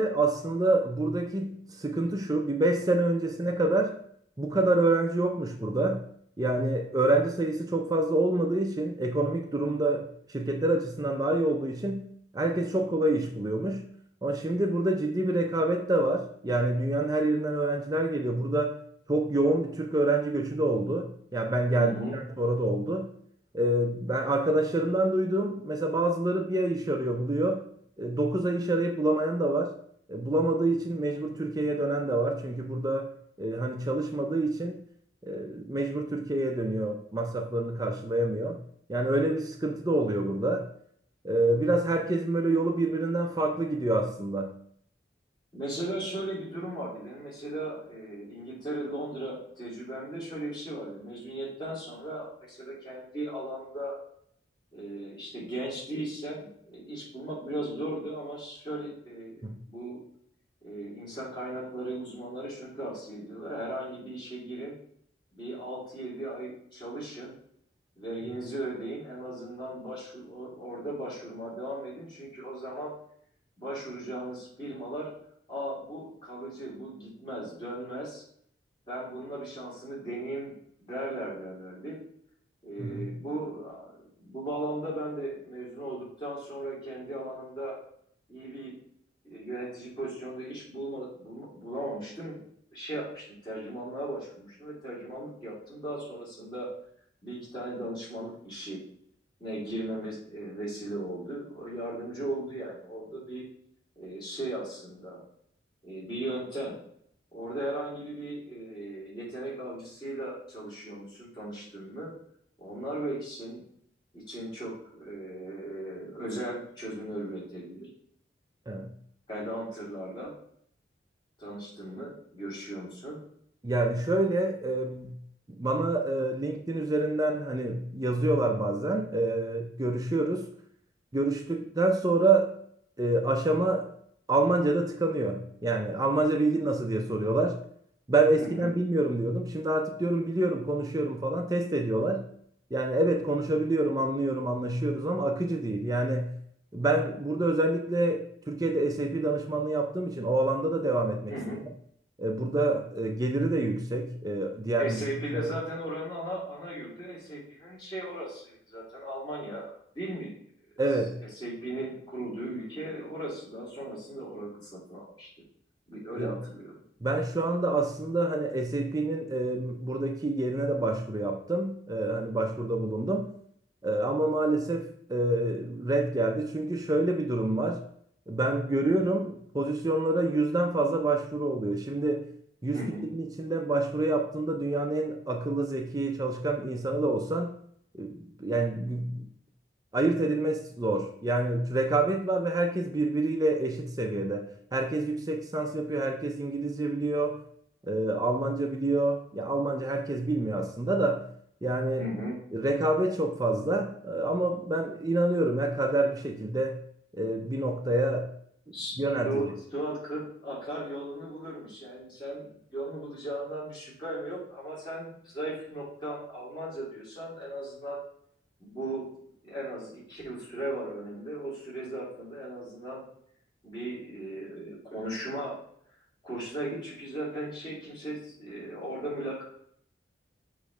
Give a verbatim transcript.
Aslında buradaki sıkıntı şu, bir beş sene öncesine kadar bu kadar öğrenci yokmuş burada. Yani öğrenci sayısı çok fazla olmadığı için, ekonomik durumda şirketler açısından daha iyi olduğu için herkes çok kolay iş buluyormuş. Ama şimdi burada ciddi bir rekabet de var. Yani dünyanın her yerinden öğrenciler geliyor. Burada çok yoğun bir Türk öğrenci göçü de oldu. Yani ben geldikten sonra da oldu. Ben arkadaşlarımdan duydum. Mesela bazıları bir ay iş arıyor, buluyor. dokuz ay iş arayıp bulamayan da var. Bulamadığı için mecbur Türkiye'ye dönen de var. Çünkü burada hani çalışmadığı için mecbur Türkiye'ye dönüyor. Masraflarını karşılayamıyor. Yani öyle bir sıkıntı da oluyor burada. Biraz herkesin böyle yolu birbirinden farklı gidiyor aslında. Mesela şöyle bir durum var. Benim mesela İngiltere, Londra tecrübemde şöyle bir şey var. Mezuniyetten sonra mesela kendi alanda işte genç değilsen iş bulmak biraz zordu ama şöyle bu insan kaynakları uzmanları şunu tavsiye ediyorlar. Herhangi bir işe girin, bir altı yedi ay çalışın, verginizi ödeyin, en azından başvur, orada başvurmaya devam edin. Çünkü o zaman başvuracağınız firmalar, aa bu kalıcı, bu gitmez, dönmez, ben bununla bir şansını deneyeyim derler derlerdi. Ee, bu bu bağlamda ben de mezun olduktan sonra kendi alanımda iyi bir yönetici pozisyonda iş bulma, bul, bulamamıştım. Şey yapmıştım, tercümanlığa başvurmuştum ve tercümanlık yaptım. Daha sonrasında bir iki tane danışmanlık işine girmem vesile oldu. O yardımcı oldu yani. Orada bir şey aslında, bir yöntem. Orada herhangi bir yetenek avcısıyla çalışıyor musun, tanıştın mı? Onlar belki senin için çok özel çözümler üretebilir. Evet. Headhunter'larla tanıştın mı, görüşüyor musun? Yani şöyle, bana LinkedIn üzerinden hani yazıyorlar bazen, görüşüyoruz. Görüştükten sonra aşama Almanca'da tıkanıyor. Yani Almanca bilgin nasıl diye soruyorlar. Ben eskiden bilmiyorum diyordum. Şimdi artık diyorum biliyorum, konuşuyorum falan. Test ediyorlar. Yani evet konuşabiliyorum, anlıyorum, anlaşıyoruz ama akıcı değil. Yani ben burada özellikle Türkiye'de S A P danışmanlığı yaptığım için o alanda da devam etmek istiyorum. Burada geliri de yüksek. Diğer S A P'de zaten oranın ana, ana yurdu S A P'nin şey orası. Zaten Almanya değil mi? Evet. S A P'nin kurulduğu ülke orası. Daha sonrasında Oracle satın almıştı. Öyle hatırlıyorum. Ben şu anda aslında hani S A P'nin e, buradaki yerine de başvuru yaptım. E, hani başvuruda bulundum. E, ama maalesef e, red geldi. Çünkü şöyle bir durum var. Ben görüyorum pozisyonlara yüzden fazla başvuru oluyor. Şimdi yüz kişinin içinde başvuru yaptığında dünyanın en akıllı, zeki, çalışkan insanı da olsan e, yani ayırt edilmesi zor. Yani rekabet var ve herkes birbiriyle eşit seviyede. Herkes yüksek lisans yapıyor, herkes İngilizce biliyor, e, Almanca biliyor. Ya Almanca herkes bilmiyor aslında da. Yani hı hı. rekabet çok fazla. E, ama ben inanıyorum ya kader bir şekilde e, bir noktaya yöneltilir. Doğal akar yolunu bulurmuş. Yani sen yolunu bulacağından bir şüphem yok ama sen zayıf noktan Almanca diyorsan en azından bu en az iki yıl süre var önünde. O süre zarfında en azından bir e, konuşma kursuna git. Çünkü zaten şey kimse e, orada mülakat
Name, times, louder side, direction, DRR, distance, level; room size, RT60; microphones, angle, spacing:
voice 1, 0.0-4.0 4.4-6.0 6.4-13.9 14.2-18.8 19.1-23.1 23.5-27.7 28.0-29.8 30.1-34.8 35.2-38.6 38.9-40.7 41.2-44.5 59.4-59.6 82.8-83.1 118.7-118.9 123.6-125.2 125.5-130.5 131.1-132.5 133.0-133.9 134.3-137.6 138.1-142.3 142.7-146.4 146.7-151.3 152.2-155.0 155.3-155.5 160.8-161.2 166.2-166.4 167.0-173.3 173.8-177.8 178.3-182.3 182.6-182.8 183.1-187.5 187.9-189.3 189.9-197.4 197.9-201.3 201.6-202.1 202.5-206.8 207.1-208.3 209.0-209.4, right 2 dB, 20° right, 4 dB, 0.4 m, -27 dB
voice 2, 21.7-22.2 45.5-54.0 54.7-60.0 60.6-64.7 65.3-67.3 68.0-72.9 73.6-75.1 75.5-78.2 78.9-80.5 80.8-82.0 82.6-83.9 84.2-87.8 88.3-88.8 89.2-92.4 92.7-96.7 97.2-98.8 99.4-103.4 104.0-105.2 105.8-106.8 107.3-112.1 112.6-113.6 114.1-117.9 119.3-120.3 121.4-123.2 138.4-138.7 151.3-151.6 154.8-160.3 161.2-165.3 165.9-166.7 182.7-183.1 202.0-202.4 208.7-209.0 209.2-218.0 218.6-219.1 219.4-223.0 223.6-225.6 226.2-229.4, right 1 dB, 25° left, -6 dB, 2.6 m, -37 dB
6.6 x 3.1 x 4.9 m, 0.64 s
head